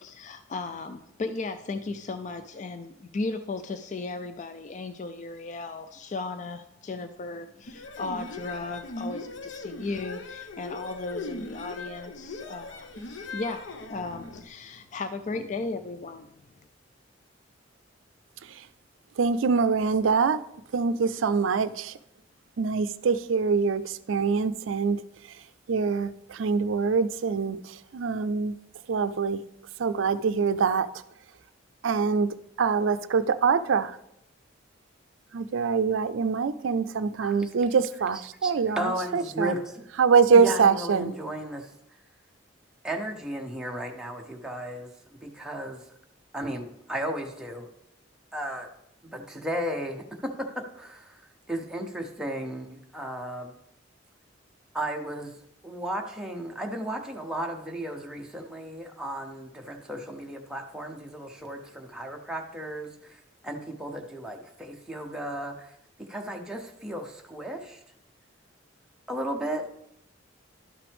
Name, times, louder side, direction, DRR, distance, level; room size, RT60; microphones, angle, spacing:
voice 1, 0.0-16.3, left 3 dB, 40° left, 9 dB, 0.4 m, -36 dB
sound 1, 7.7-14.5, left 3 dB, 75° left, 0.7 m, -39 dB
voice 2, 19.2-20.4 20.7-21.9 22.6-25.0 25.7-28.5 28.9-29.4 29.8-30.9 31.8-34.0 35.3-39.5 40.0-41.1, right 5 dB, 80° right, 13 dB, 0.4 m, -24 dB
voice 3, 38.4-39.8 40.3-41.7 42.8-44.9 45.2-45.8 46.3-47.7 48.3-48.7 49.0-53.5 54.7-55.3 55.6-65.7 66.1-67.8 69.1-69.7, right 1 dB, 5° right, 1 dB, 0.7 m, -34 dB
12.0 x 5.9 x 3.5 m, 0.79 s
head